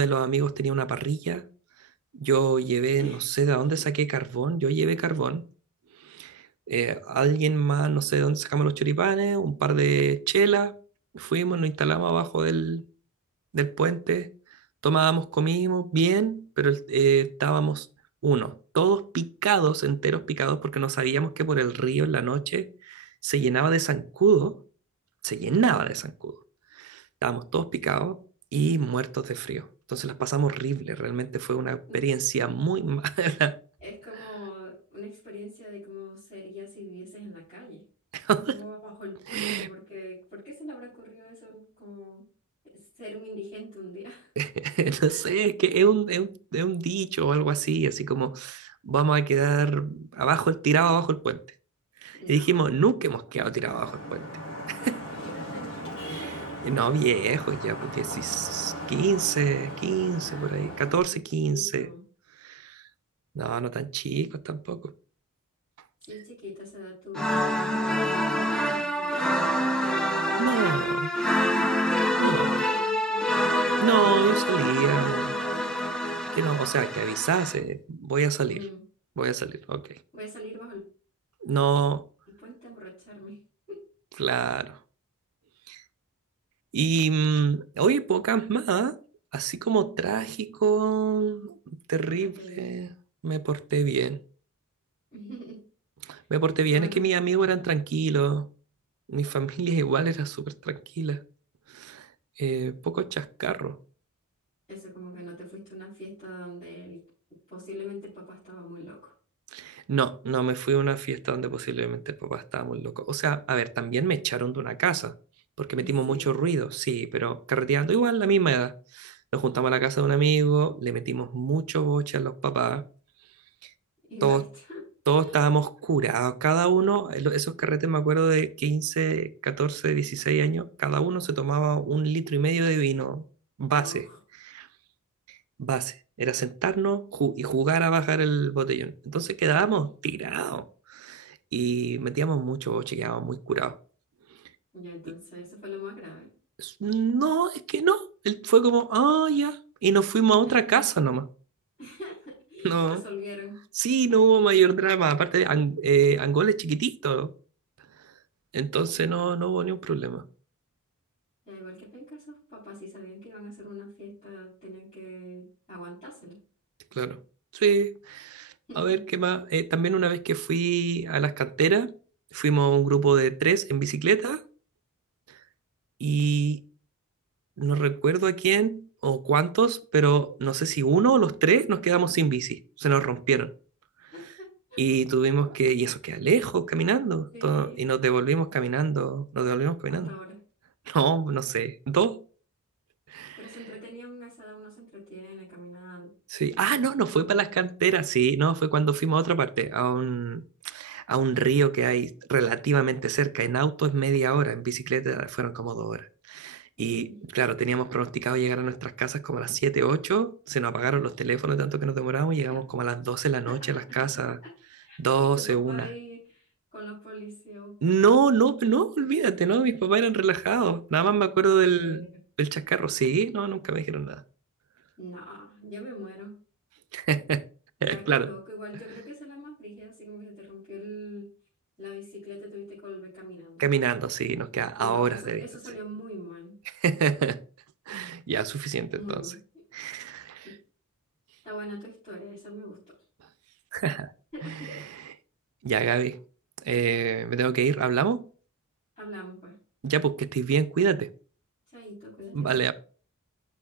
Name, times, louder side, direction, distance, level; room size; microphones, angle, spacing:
voice 1, 0.0-1.5 2.1-5.4 6.1-6.4 6.7-10.7 11.1-12.8 13.5-14.3 14.8-17.9 18.2-24.6 25.2-26.4 26.8-28.2 28.5-33.6 38.1-38.6 39.3-39.7 44.4-51.4 52.0-54.3 54.7-55.1 56.1-61.9 62.4-62.7 63.3-64.9 70.4-71.1 72.2-72.6 73.8-75.4 76.3-78.6 79.2-79.9 81.4-82.0 84.2-84.8 85.7-85.8 86.7-89.0 89.3-92.9 93.2-94.2 96.1-98.5 99.1-101.2 101.7-102.1 102.4-103.8 109.5-115.1 115.6-122.8 124.2-124.4 125.1-133.2 133.6-134.0 134.5-134.7 135.6-143.8 145.1-145.2 146.6-151.3 152.6-153.0 153.8-157.3 158.5-160.2 166.9-167.2 167.5-171.9 172.3-174.4 176.0-176.6 177.6-183.5 184.8-190.1 190.9-192.2 193.1-193.4 196.3-214.4 215.0-215.9 217.8-222.1 222.4-224.2 226.9-227.4 227.8-228.3 233.6-235.4 236.8-237.4 237.9-239.2 239.7-240.4 243.7-244.1 244.4-244.6 245.6-246.2 246.6-248.3 249.8-251.1 252.3-252.7, right 6 dB, 75° right, 0.5 m, -25 dB
voice 2, 3.6-3.9 31.9-32.0 33.8-37.8 38.5-42.3 42.7-44.3 45.1-45.3 52.1-52.6 55.3-56.0 60.2-60.7 61.1-62.0 66.0-69.7 71.5-73.5 78.4-78.8 80.1-80.8 82.3-83.4 83.7-83.8 92.1-92.7 95.1-95.6 96.2-96.3 96.7-97.0 104.7-107.0 107.5-109.1 115.8-116.4 124.1-124.8 125.2-125.6 133.7-134.2 139.5-139.8 144.7-146.3 150.5-150.8 151.8-153.6 159.0-159.3 161.5-166.4 168.7-169.0 183.3-183.4 184.1-184.9 187.3-187.9 189.9-190.4 193.4-196.1 197.1-197.5 206.8-207.2 212.5-212.6 213.5-214.1 214.4-214.5 214.8-218.3 221.8-222.1 225.0-226.4 227.8-231.3 231.8-233.7 234.8-236.6 238.9-239.4 240.4-240.5 241.4-242.8 244.3-244.8 249.0-249.6 251.7-252.6, equal, 35° left, 4.0 m, -42 dB
Vehicle horn car horn honking / Traffic noise roadway noise, 53.6-61.0, equal, 60° left, 4.0 m, -37 dB
sound 1, 67.1-77.6, equal, 5° left, 0.6 m, -26 dB
11.5 x 5.7 x 2.4 m
head